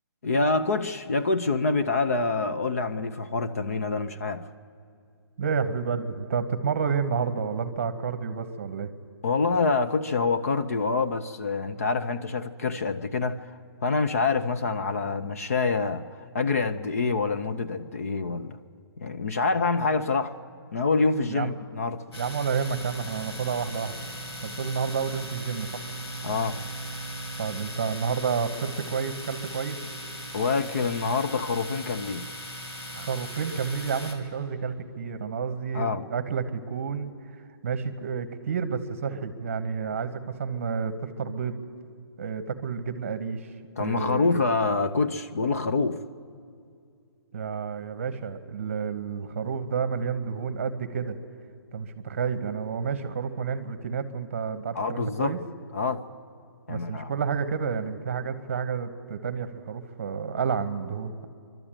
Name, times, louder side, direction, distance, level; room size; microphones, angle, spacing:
voice 1, 0.2-4.4 9.2-13.5 13.8-18.6 19.0-20.3 20.7-22.0 26.2-26.6 30.3-32.3 35.7-36.1 43.8-46.0 54.7-55.3 55.7-56.0 56.7-57.1, left 4 dB, 35° left, 0.6 m, -26 dB
voice 2, 5.4-8.9 21.3-21.6 22.2-23.9 24.4-25.8 27.4-29.8 32.9-37.1 37.6-41.6 42.2-43.5 43.8-44.4 47.3-51.1 51.7-55.4 56.7-61.3, right 6 dB, 30° right, 1.0 m, -30 dB
Domestic sounds home sounds, 22.1-34.1, equal, 75° left, 4.1 m, -38 dB
26.0 x 12.0 x 8.8 m
hypercardioid pair, 180°, 13 cm